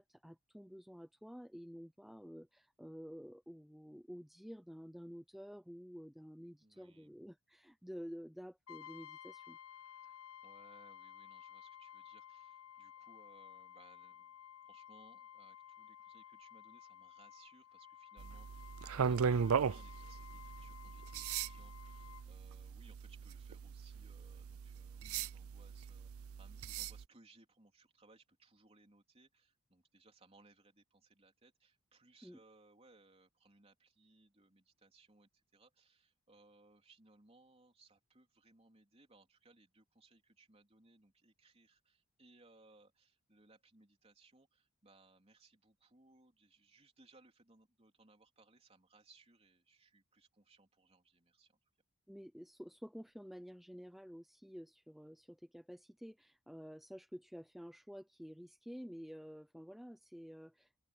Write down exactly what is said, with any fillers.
à ton besoin à toi et non pas, heu heu, au au dire d'un d'un auteur ou, heu, d'un éditeur Oui. de de de d'app de méditation. Ouais, oui, oui, non, je vois ce que tu veux dire. Du coup, heu, bah, le franchement, avec tous les conseils que tu m'as donnés, ça me rassure parce que finalement, heu, ça fait Handling du ball. bien un exercice d'écriture quand j'étais étudiant. Heu, oui, en fait, je peux le faire aussi, heu, donc heu, oui, mes angoisses, heu, enfin, les angoisses que j'ai pour mon futur travail, je peux toujours les noter. Donc déjà, ça m'enlèverait des pensées de la tête. Plus, Mmh. heu, ouais, heu, prendre une appli de méditation et cetera. Heu, finalement, ça peut vraiment m'aider. Bah, en tout cas, les deux conseils que tu m'as donnés, donc écrire et heu, le l'appli de méditation, bah, merci beaucoup. Dé juste déjà le fait d'en de t'en avoir parlé, ça me rassure et je suis plus confiant pour janvier. Merci en tout cas. Mais sois sois confiant de manière générale aussi, heu, sur, heu, sur tes capacités. Heu, sache que tu as fait un choix qui est risqué, mais heu, enfin voilà, c'est, heu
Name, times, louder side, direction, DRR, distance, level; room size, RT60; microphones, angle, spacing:
voice 1, 0.0-9.6 32.2-32.4 52.1-60.8, equal, ahead, 0.6 m, -51 dB
voice 2, 6.6-7.2 10.0-14.4 14.7-51.6, right 2 dB, 30° right, 3.7 m, -66 dB
Brass instrument, 8.7-22.3, left 10 dB, 85° left, 0.9 m, -55 dB
sound 1, 18.2-27.0, right 6 dB, 80° right, 0.5 m, -39 dB
open air
head